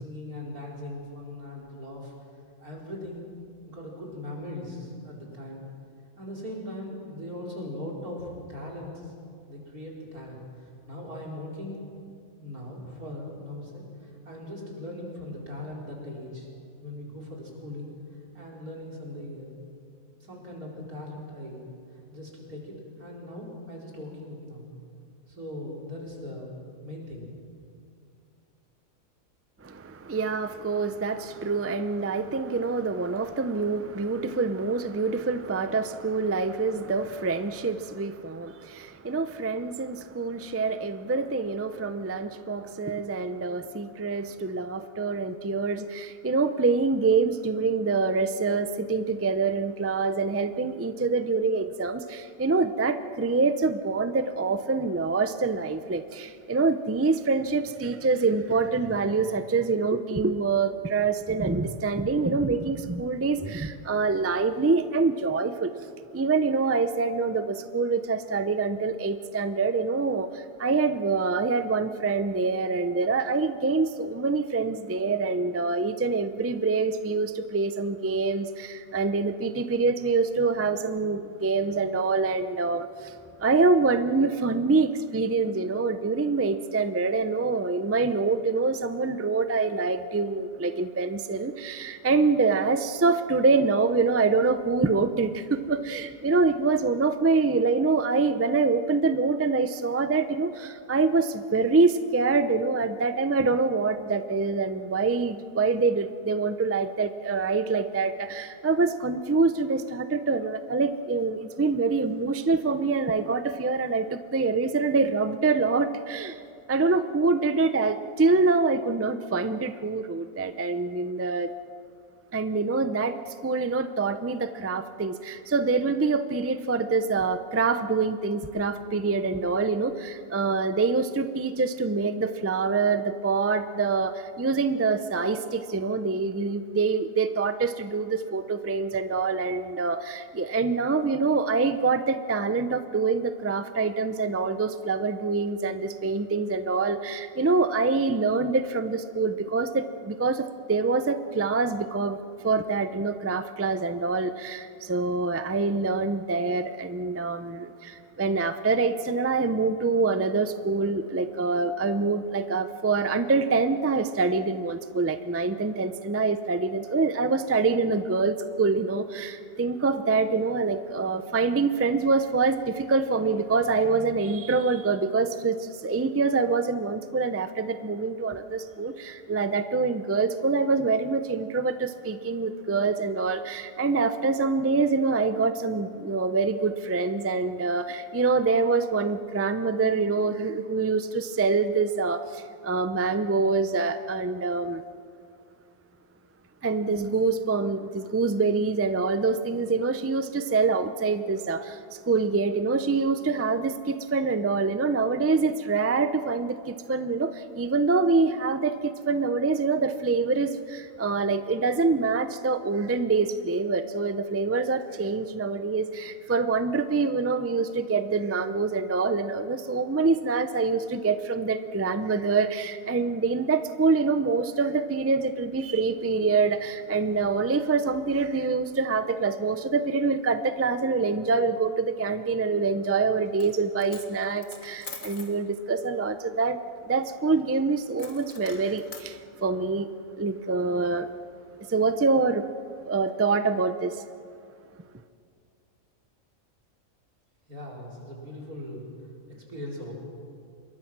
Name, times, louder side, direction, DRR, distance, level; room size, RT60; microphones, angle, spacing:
voice 1, 0.0-2.1 2.6-3.3 3.6-5.6 6.2-9.1 9.5-11.8 12.4-16.5 16.8-17.9 18.3-19.6 20.2-21.7 22.1-24.7 25.3-26.6 26.8-27.3 247.5-248.8 249.3-249.9, left 1 dB, 90° right, -2 dB, 5.0 m, -39 dB
voice 2, 29.6-65.7 66.1-83.1 83.4-116.4 116.7-121.5 122.3-194.8 196.6-236.6 236.9-239.9 240.2-241.1 241.7-242.4 242.9-244.0, right 4 dB, 15° right, 11 dB, 0.4 m, -25 dB
Coin (dropping), 233.2-233.5 233.8-235.3 238.0-239.1, left 4 dB, 65° left, 2.4 m, -43 dB
26.5 x 22.0 x 6.1 m, 2.3 s
omnidirectional pair, 1.5 m